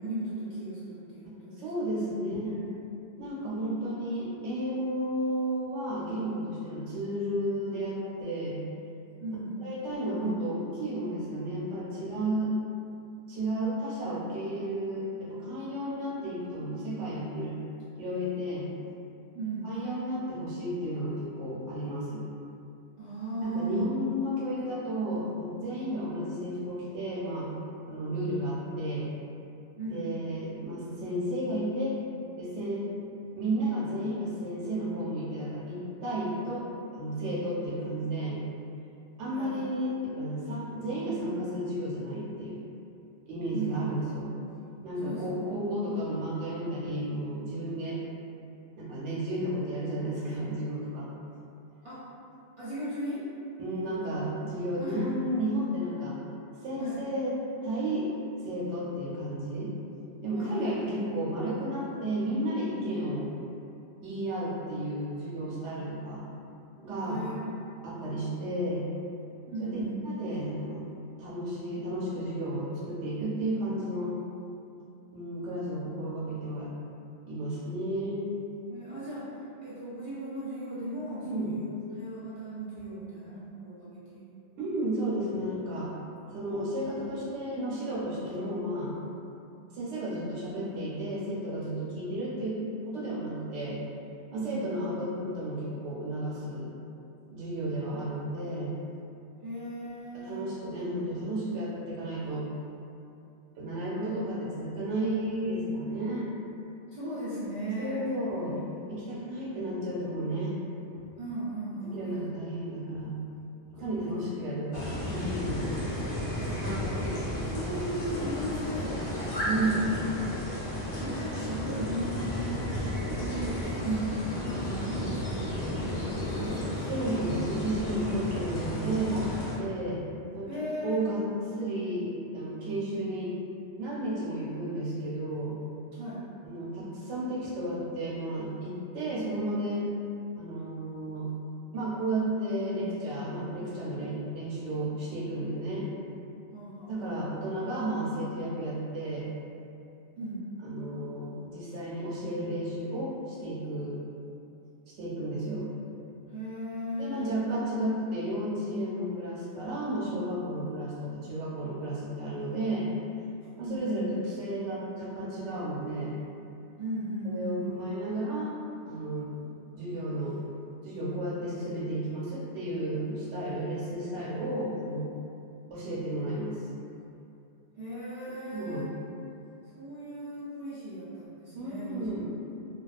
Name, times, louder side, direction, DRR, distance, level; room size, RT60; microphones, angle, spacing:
voice 1, 0.0-2.1 2.4-2.7 9.2-9.6 19.3-19.8 23.0-23.9 29.8-30.0 39.3-39.7 43.5-43.9 45.0-45.2 51.8-52.0 52.6-53.2 54.8-55.1 56.8-57.0 60.3-60.8 67.0-67.6 69.5-70.2 78.7-84.4 94.4-94.7 99.4-100.4 106.9-108.9 111.2-112.3 113.8-114.1 116.2-120.0 120.4-120.5 120.9-126.8 130.5-131.0 136.0-136.2 146.5-147.1 150.1-150.4 156.3-157.3 163.6-164.1 166.8-167.7 177.8-178.9 179.7-182.1, right 1 dB, 60° right, -12 dB, 0.3 m, -37 dB
voice 2, 1.6-2.6 3.2-8.6 9.6-12.5 13.3-17.6 18.0-18.7 19.6-22.2 23.4-27.5 27.9-29.1 29.9-32.0 32.4-32.8 33.3-38.4 39.2-42.6 43.3-44.3 44.8-48.0 48.8-51.1 53.6-56.2 56.6-58.1 58.4-59.7 60.2-63.3 64.0-66.2 66.8-67.2 67.8-68.9 69.6-70.9 71.2-74.1 75.1-76.7 77.3-78.2 81.2-81.5 84.5-85.9 86.3-88.9 89.7-93.8 94.3-96.7 97.3-98.7 100.2-102.5 103.6-106.3 107.8-108.6 108.9-110.5 110.9-111.0 111.9-113.2 113.7-115.7 119.4-119.9 123.8-124.1 126.4-126.5 126.7-129.3 129.6-130.0 130.3-130.5 130.8-133.4 133.8-135.5 136.4-139.8 140.4-141.3 141.7-145.9 146.9-149.3 150.6-154.0 155.0-155.7 157.0-162.9 163.6-166.2 167.2-168.6 168.9-169.5 169.7-170.4 170.8-175.1 175.7-176.6 178.4-178.9 181.5-182.2, right 1 dB, 90° right, -6 dB, 1.0 m, -32 dB
sound 1, 114.7-129.6, left 1 dB, 55° left, 0.7 m, -33 dB
2.3 x 2.3 x 2.3 m, 2.7 s
omnidirectional pair, 1.2 m